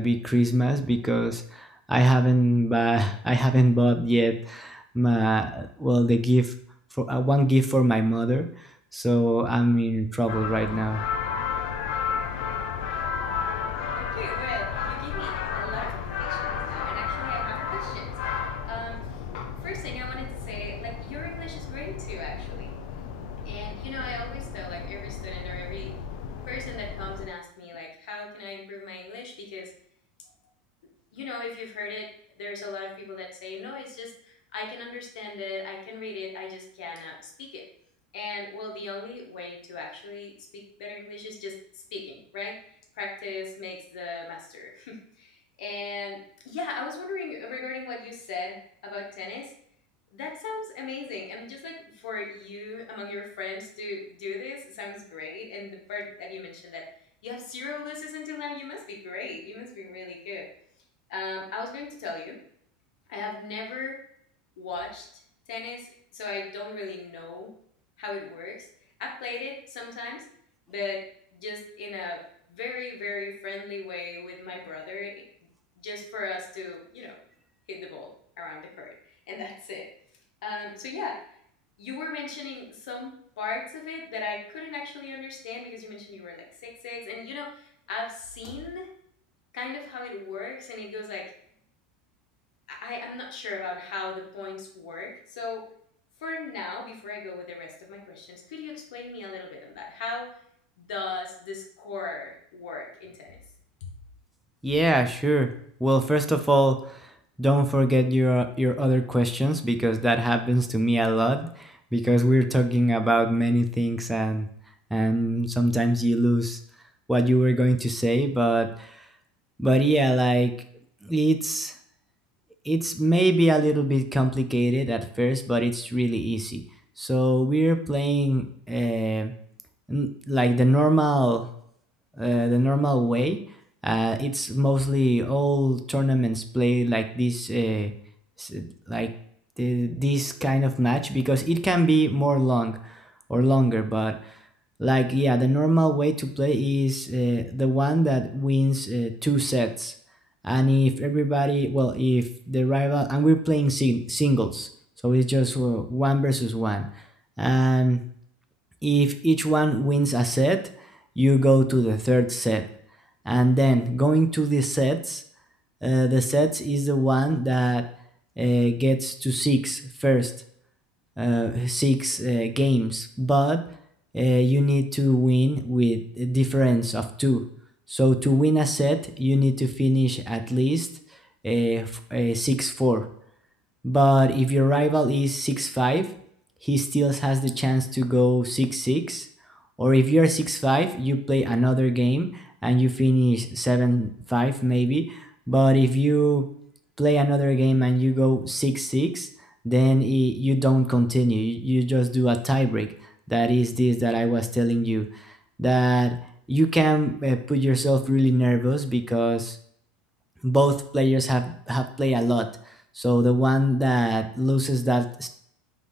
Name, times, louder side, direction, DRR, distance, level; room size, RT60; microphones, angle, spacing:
voice 1, 0.0-6.5 7.0-8.7 8.9-11.0 104.6-105.5 105.8-107.1 107.4-114.5 114.9-116.6 117.1-119.1 119.6-120.5 121.0-121.7 122.7-126.6 127.0-129.3 129.9-131.5 132.2-133.4 133.8-137.9 138.4-139.1 139.6-143.0 143.3-144.3 144.8-149.9 150.4-154.7 155.0-156.9 157.4-158.0 158.8-162.6 163.3-165.2 165.8-167.8 168.4-170.3 171.2-173.6 174.1-177.4 177.9-180.9 181.4-183.1 183.8-186.1 186.6-189.3 189.8-196.4 197.0-199.3 199.6-202.9 203.3-206.2 206.5-209.6 210.4-212.5 212.9-215.3, equal, ahead, 5 dB, 0.3 m, -22 dB
sound 1, 10.3-27.3, left 7 dB, 65° left, 0.4 m, -32 dB
voice 2, 13.9-19.0 19.6-22.7 23.4-25.9 26.4-29.7 31.1-32.1 32.4-37.6 38.1-41.6 41.9-42.6 42.9-49.5 50.1-56.9 57.2-60.5 61.1-62.4 63.1-64.0 64.6-65.1 65.5-67.5 68.0-68.7 69.0-70.3 70.7-71.1 71.3-72.2 72.5-75.2 75.8-77.2 77.7-79.9 80.4-81.3 81.8-88.9 89.5-91.3 92.7-95.7 96.2-100.3 100.8-103.4, left 4 dB, 85° left, 1 dB, 1.1 m, -37 dB
3.3 x 3.3 x 4.0 m, 0.66 s
supercardioid pair, 140°, 4 cm